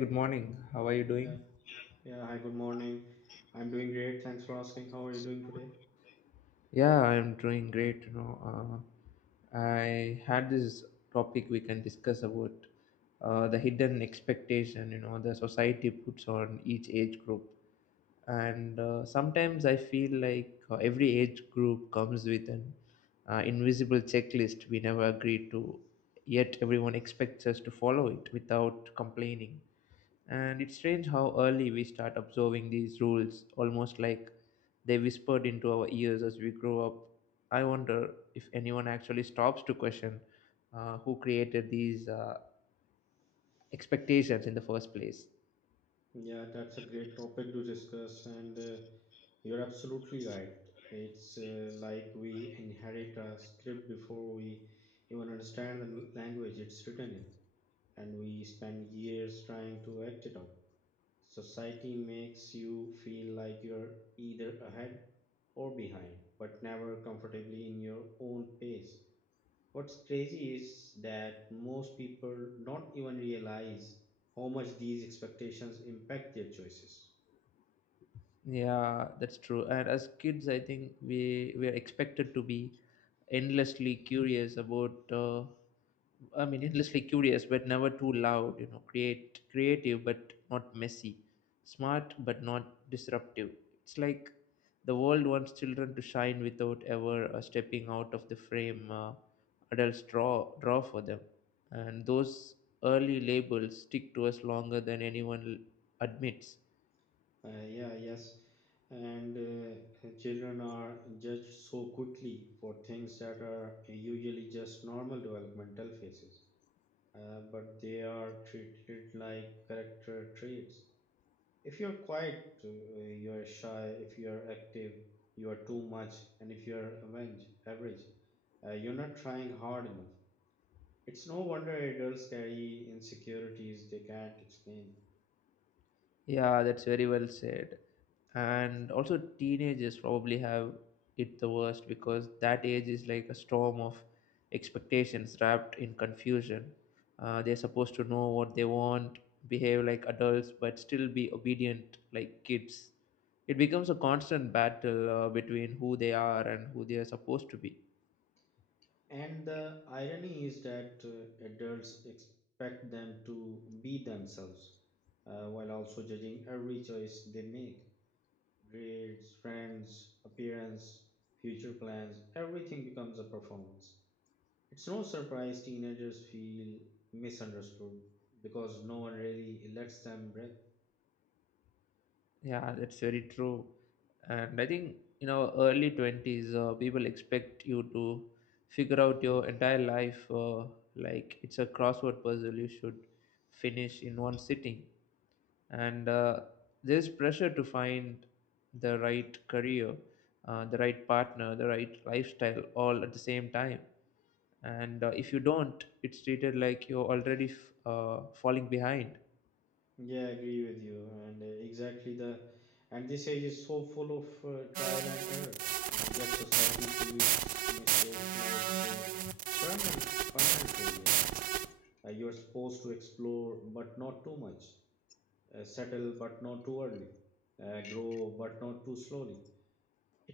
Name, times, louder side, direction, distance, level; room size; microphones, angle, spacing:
voice 1, 0.0-1.4 1.7-1.9 2.7-2.8 3.3-3.4 5.1-5.2 6.7-8.8 9.5-10.9 11.1-12.5 13.2-17.4 18.3-22.7 23.3-25.8 26.3-29.6 30.3-34.2 34.9-37.0 37.5-40.2 40.7-42.4 43.7-45.2 78.4-82.7 83.3-85.5 86.3-89.2 89.5-90.2 90.5-91.1 91.7-93.5 93.9-94.2 94.8-99.2 99.7-101.2 101.7-102.5 102.8-105.6 106.0-106.5 136.3-137.7 138.3-140.8 141.2-144.0 144.5-146.7 147.2-149.1 149.5-151.8 152.1-152.9 153.5-157.7 182.4-183.6 184.2-185.0 185.2-188.2 188.7-190.7 191.0-193.0 193.6-194.8 195.7-196.5 196.8-198.2 198.7-200.0 200.4-203.8 204.6-205.7 206.0-209.1 227.8-228.0, left 10 dB, 50° left, 0.4 m, -33 dB
voice 2, 1.1-1.4 2.0-5.7 46.1-48.8 49.4-50.5 50.8-57.3 58.0-60.5 61.2-65.0 65.6-69.0 69.7-73.9 74.4-77.1 107.4-116.4 117.1-120.8 121.6-125.0 125.4-128.0 128.6-130.1 131.1-134.9 159.1-162.2 162.6-164.7 165.3-167.7 168.6-170.1 170.4-171.0 171.4-173.9 174.8-176.8 177.1-178.0 178.4-180.5 210.0-215.6 215.9-219.1 219.6-221.3 222.0-224.7 225.5-227.1 227.6-229.4, left 1 dB, 15° left, 1.4 m, -43 dB
sound 1, 214.7-221.6, right 13 dB, 60° right, 0.6 m, -32 dB
9.4 x 7.8 x 6.8 m
cardioid pair, 100°, 16 cm